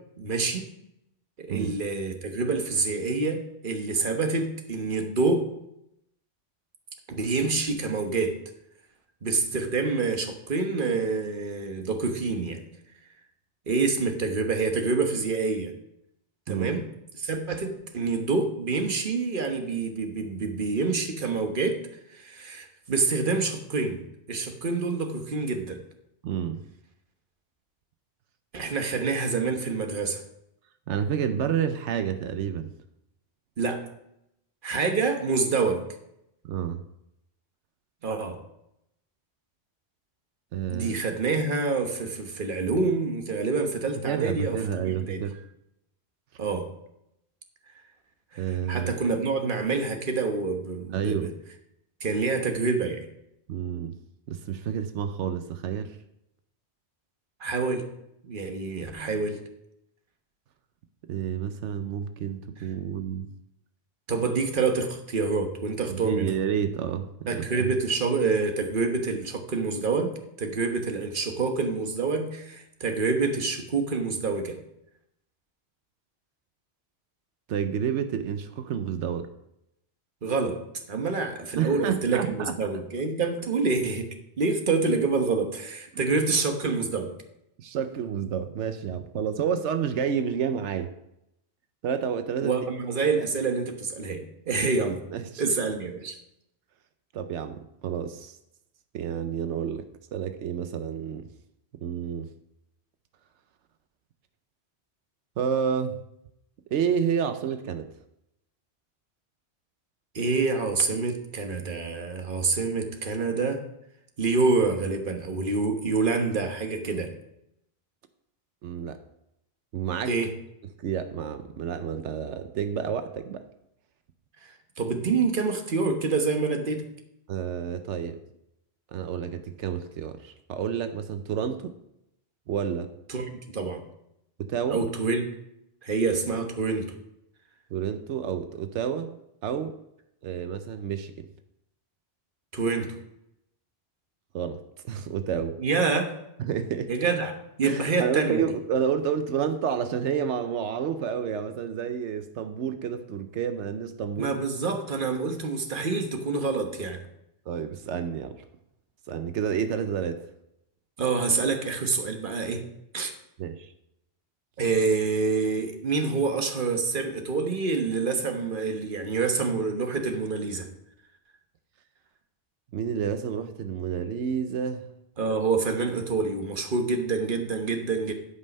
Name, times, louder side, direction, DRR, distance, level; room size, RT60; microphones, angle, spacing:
voice 1, 0.2-0.7 1.4-5.5 7.1-8.3 9.2-12.6 13.7-15.7 16.5-16.8 17.2-21.8 22.1-25.8 28.5-30.2 33.6-33.8 34.6-35.8 38.0-38.4 40.7-45.2 46.4-46.7 48.3-51.3 52.0-53.1 57.4-57.8 58.2-59.4 64.1-66.3 67.3-74.6 80.2-80.6 80.9-84.1 84.4-87.1 92.4-95.0 95.4-96.2 110.1-113.6 114.2-117.1 120.1-120.3 124.4-126.8 133.1-133.3 133.5-133.8 134.7-135.2 135.8-136.8 142.5-142.9 145.6-146.1 146.9-147.3 147.6-148.4 154.2-157.0 161.0-162.6 162.9-163.1 164.6-170.7 175.2-178.1, right 4 dB, 50° right, 4 dB, 1.3 m, -27 dB
voice 2, 26.2-26.6 30.9-32.7 36.4-36.8 40.5-40.9 44.0-45.5 48.4-49.0 50.9-51.3 53.5-53.9 54.3-56.0 61.1-63.3 65.8-67.7 77.5-79.3 81.6-82.5 87.6-90.9 91.8-92.5 95.1-95.4 97.1-98.4 98.9-99.9 100.1-101.3 101.8-102.3 105.4-106.0 106.7-107.9 118.6-119.0 119.7-120.1 120.8-123.4 127.3-128.2 128.9-131.7 132.5-132.9 134.4-134.8 137.7-139.2 139.4-139.7 140.2-141.3 144.3-145.6 146.4-146.9 147.6-154.4 157.5-158.4 159.1-160.2 163.4-163.7 172.7-174.8, right 8 dB, 90° right, 9 dB, 1.0 m, -29 dB
11.5 x 5.4 x 5.3 m, 0.81 s
omnidirectional pair, 1.1 m